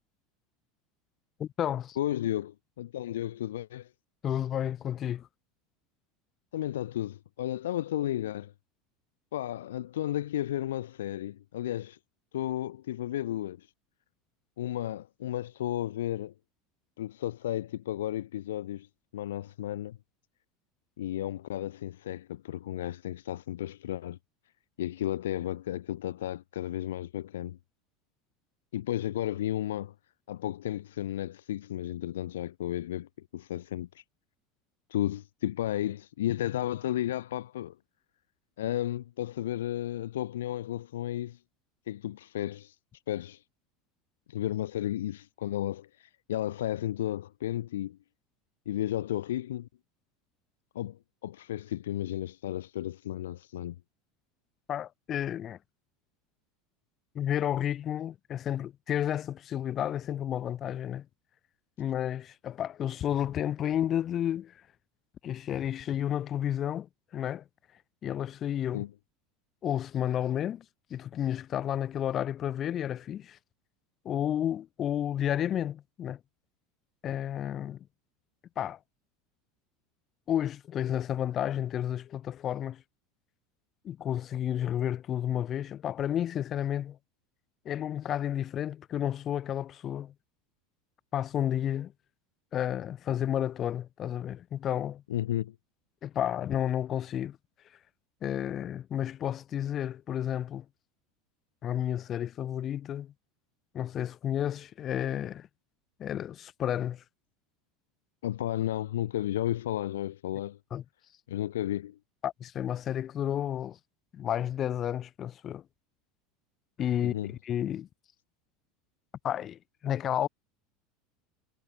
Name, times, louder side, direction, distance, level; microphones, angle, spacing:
voice 1, 1.4-2.0 4.2-5.3 54.7-55.6 57.1-61.1 61.8-64.7 65.2-67.4 68.0-68.8 69.6-73.4 74.0-76.2 77.0-77.9 78.6-78.8 80.3-82.8 83.8-87.0 87.6-90.1 91.1-91.9 92.5-95.0 96.0-97.4 98.2-100.7 101.6-103.1 103.7-105.5 106.0-107.0 110.7-110.8 112.2-113.8 114.1-115.7 116.8-117.1 117.4-117.9 119.2-120.3, left 10 dB, 40° left, 2.1 m, -31 dB
voice 2, 2.0-3.9 6.5-8.5 9.3-12.0 12.3-13.7 14.6-16.3 17.0-18.9 19.1-20.0 21.0-24.2 24.8-27.6 28.7-29.9 30.3-34.0 34.9-37.8 38.6-41.4 41.9-42.7 43.1-43.4 44.3-48.0 48.7-49.7 50.7-53.8 68.7-68.9 95.1-95.5 108.2-110.6 111.3-112.0 117.0-117.3, left 12 dB, 75° left, 0.9 m, -33 dB
hypercardioid pair, 80°, 0 cm